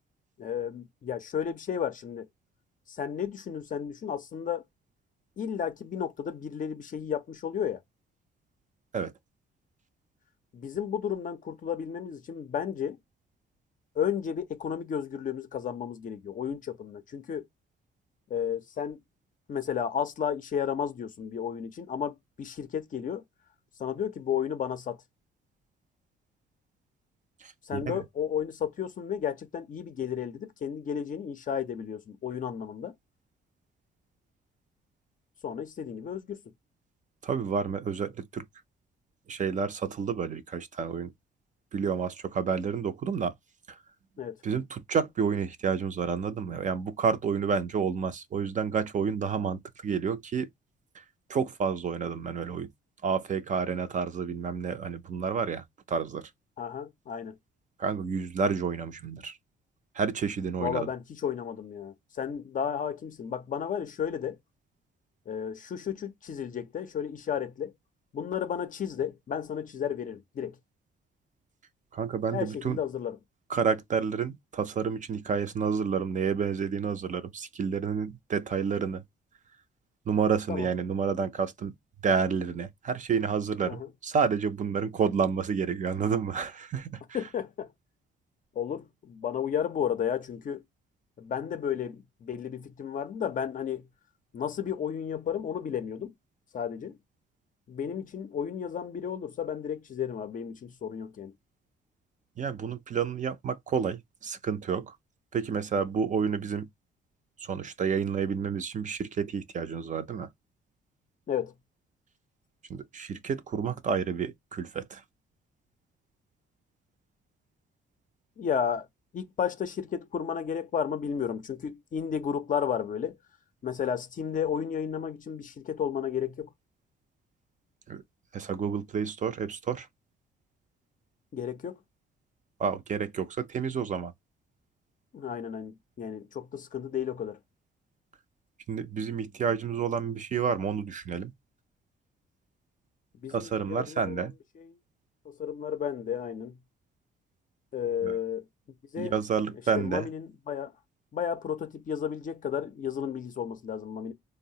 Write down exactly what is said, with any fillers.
Ee, Ya şöyle bir şey var şimdi. Sen ne düşünürsen düşün aslında illaki bir noktada birileri bir şeyi yapmış oluyor ya. Evet. Bizim bu durumdan kurtulabilmemiz için bence önce bir ekonomik özgürlüğümüzü kazanmamız gerekiyor oyun çapında. Çünkü e, sen mesela asla işe yaramaz diyorsun bir oyun için ama bir şirket geliyor sana diyor ki bu oyunu bana sat. Sen de Yani o oyunu satıyorsun ve gerçekten iyi bir gelir elde edip kendi geleceğini inşa edebiliyorsun oyun anlamında. Sonra istediğin gibi özgürsün. tabii var mı özellikle Türk şeyler satıldı, böyle birkaç tane oyun. Biliyorum, az çok haberlerini de okudum da. Evet. Bizim tutacak bir oyuna ihtiyacımız var, anladın mı? Yani bu kart oyunu bence olmaz. O yüzden gacha oyun daha mantıklı geliyor ki çok fazla oynadım ben öyle oyun. A F K Arena tarzı bilmem ne, hani bunlar var ya, bu tarzlar. Aha, aynen. Kanka yüzlerce oynamışımdır. Her çeşidini Valla oynadım. ben hiç oynamadım ya. Sen daha hakimsin. Bak bana var ya şöyle de e, şu şu şu çizilecek de şöyle işaretle. Bunları bana çiz de ben sana çizer veririm. Direkt. Kanka ben Her de şekilde bütün hazırlarım. karakterlerin tasarım için hikayesini hazırlarım. Neye benzediğini hazırlarım. Skill'lerinin detaylarını, numarasını, Tamam. yani numaradan kastım değerlerini, her şeyini hazırlarım. Aha. Sadece bunların kodlanması gerekiyor, anladın mı? Olur. Bana uyar bu arada ya. Çünkü ben de böyle belli bir fikrim vardı da ben hani nasıl bir oyun yaparım onu bilemiyordum sadece. Benim için oyun yazan biri olursa ben direkt çizerim abi. Benim için sorun yok yani. Ya bunun planını yapmak kolay. Sıkıntı yok. Peki mesela bu oyunu bizim sonuçta yayınlayabilmemiz için bir şirkete ihtiyacımız var, değil mi? Evet. Şimdi şirket kurmak da ayrı bir külfet. Ya ilk başta şirket kurmana gerek var mı bilmiyorum. Çünkü indie gruplar var böyle. Mesela Steam'de oyun yayınlamak için bir şirket olmana gerek yok. Mesela Google Play Store, App Store. Gerek yok. Aa, gerek yoksa temiz o zaman. Aynen aynen. Yani çok da sıkıntı değil o kadar. Şimdi bizim ihtiyacımız olan bir şey var mı? Onu düşünelim. Bizim Tasarımlar ihtiyacımız sende. olan bir şey tasarımlar bende aynen. Ee, Bize Yazarlık işte bende. Mami'nin baya baya prototip yazabilecek kadar yazılım bilgisi olması lazım Mami'nin.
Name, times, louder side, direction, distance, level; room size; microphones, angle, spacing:
voice 1, 0.4-2.3 2.9-4.6 5.4-7.8 10.5-13.0 14.0-17.5 18.3-19.0 19.5-23.2 23.8-25.0 27.6-32.9 35.4-36.4 44.2-44.4 56.6-57.4 60.6-64.4 65.3-67.7 68.1-70.6 72.3-73.2 80.5-80.7 83.7-83.9 87.1-87.7 88.6-90.6 91.2-93.9 94.3-96.1 96.5-97.0 97.7-101.3 111.3-111.5 118.4-118.9 119.1-123.2 123.6-126.5 131.3-131.8 135.1-137.4 143.2-144.3 145.3-146.6 147.7-148.5 148.9-149.1 149.8-150.7 151.1-154.1, left 8 dB, 40° left, 0.4 m, -33 dB
voice 2, 27.4-28.0 37.2-38.4 39.3-41.1 41.7-43.3 43.7-43.8 44.4-50.5 50.9-51.0 51.3-52.7 53.0-56.3 57.8-59.4 59.9-60.9 71.9-72.8 73.5-79.0 80.1-81.7 82.0-87.2 102.4-105.0 105.3-106.7 107.4-110.3 112.7-115.0 127.9-128.0 128.3-129.9 132.6-134.1 138.7-141.3 143.3-144.3 148.0-148.2 149.0-150.1, right 6 dB, 40° right, 0.4 m, -30 dB
2.9 x 2.0 x 2.7 m
cardioid pair, 90°, 20 cm